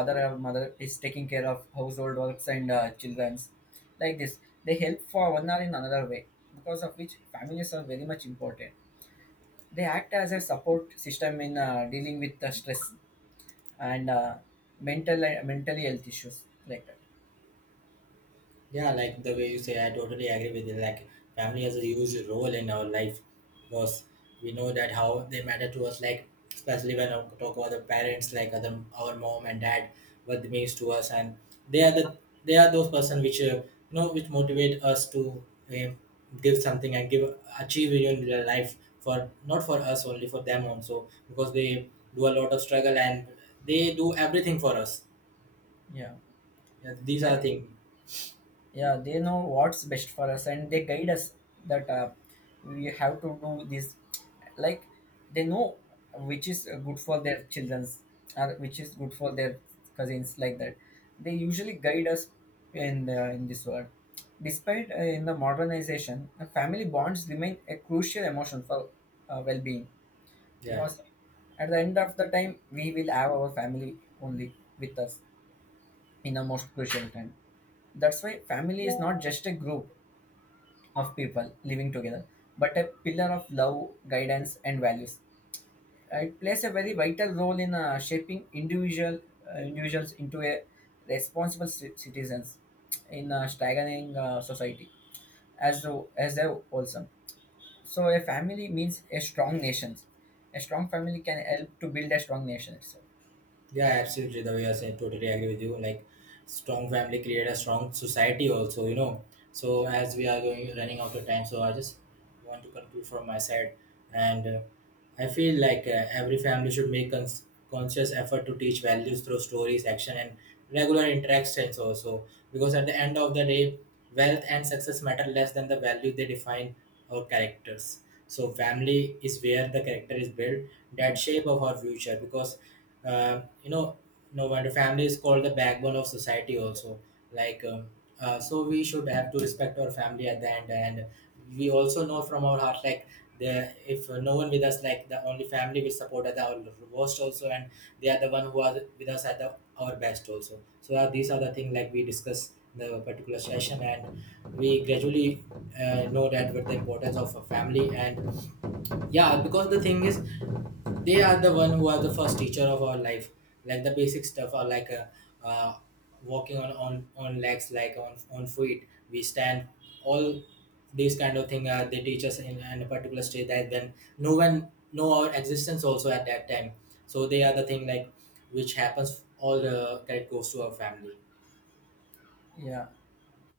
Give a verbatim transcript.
Father or mother is taking care of household works and uh, children's, like this. They help for one or in another way, because of which families are very much important. They act as a support system in uh, dealing with the stress and uh, mental mentally health issues like that. Yeah, like the way you say, I totally agree with it. Like family has a huge role in our life because we know that how they matter to us. Like especially when I talk about the parents, like other, our mom and dad, what they means to us, and they are the they are those person which uh, you know which motivate us to uh, give something and give achieve in their life for not for us only, for them also, because they do a lot of struggle and they do everything for us. Yeah, Yeah, these are things. yeah, they know what's best for us and they guide us that uh, we have to do this, like they know which is uh, good for their children's or which is good for their cousins, like that. They usually guide us in the, in this world. Despite uh, in the modernization, uh, family bonds remain a crucial emotion for uh, well-being, Yeah. because at the end of the time we will have our family only with us in a most crucial time. That's why family is not just a group of people living together, but a pillar of love, guidance, and values. It plays a very vital role in uh, shaping individual uh, individuals into a responsible ci- citizens in a staggering uh, society as a, as a wholesome. So a family means a strong nation. A strong family can help to build a strong nation itself. Yeah, absolutely. The way I say, totally agree with you. Like, strong family create a strong society, also. You know. So as we are going running out of time, so I just want to conclude from my side, and uh, I feel like uh, every family should make cons- conscious effort to teach values through stories, action, and regular interactions, also. Because at the end of the day, wealth and success matter less than the value they define our characters. So family is where the character is built, that shape of our future. Because uh, you know no wonder family is called the backbone of society also. Like um, uh, so we should have to respect our family at the end, and we also know from our heart, like the if no one with us, like the only family will support at our worst also, and they are the one who are with us at the our best also. So uh, these are the things like we discuss in the particular session, and we gradually uh, know that what the importance of a family. And yeah, because the thing is, they are the one who are the first teacher of our life. Like the basic stuff are like uh, uh, walking on, on on legs, like on on feet we stand, all these kind of thing uh, they teach us in, in a particular state that when no one know our existence also at that time. So they are the thing like which happens all the that goes to our family. Yeah,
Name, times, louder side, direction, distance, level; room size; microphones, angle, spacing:
voice 1, 0.0-3.5 4.0-4.4 4.6-6.2 6.5-8.7 9.7-12.9 13.8-14.4 14.8-16.4 16.7-16.8 45.9-46.2 47.2-47.4 48.7-51.3 51.6-52.1 52.6-54.8 55.3-55.8 56.1-57.9 58.4-59.6 60.0-60.7 61.2-62.3 62.7-63.9 64.4-68.9 69.3-69.9 70.7-71.0 71.6-74.5 74.8-75.1 76.2-77.3 77.9-79.9 80.9-82.2 82.6-85.1 86.1-90.6 91.1-92.5 92.9-94.9 95.1-95.3 95.6-97.1 97.6-100.0 100.5-102.9 111.0-111.2 131.0-131.2 182.6-182.9, left 1 dB, 10° left, 0.5 m, -31 dB
voice 2, 18.7-21.0 21.4-23.2 23.7-24.0 24.4-26.2 26.7-29.9 30.3-31.3 31.7-32.2 32.4-35.4 35.7-35.9 36.3-38.7 39.1-41.1 41.4-43.4 43.6-45.0 46.8-47.7 48.1-48.3 70.6-70.9 103.7-106.0 106.3-109.2 109.5-111.9 112.4-113.7 114.1-114.7 115.2-117.4 117.7-120.4 120.7-122.2 122.5-123.8 124.1-126.7 127.1-127.9 128.3-130.7 130.9-132.6 133.0-133.9 134.3-137.0 137.3-137.9 138.2-141.1 141.4-150.6 150.9-152.5 152.7-154.1 154.5-155.4 155.7-158.5 159.1-160.4 161.0-163.3 163.6-165.1 165.4-165.8 166.2-168.8 169.1-170.4 170.9-173.9 174.2-176.7 177.1-178.1 178.5-181.2, right 2 dB, 35° right, 0.7 m, -28 dB
sound 1, 153.4-162.9, equal, 15° right, 1.3 m, -36 dB
4.2 x 2.3 x 3.2 m
head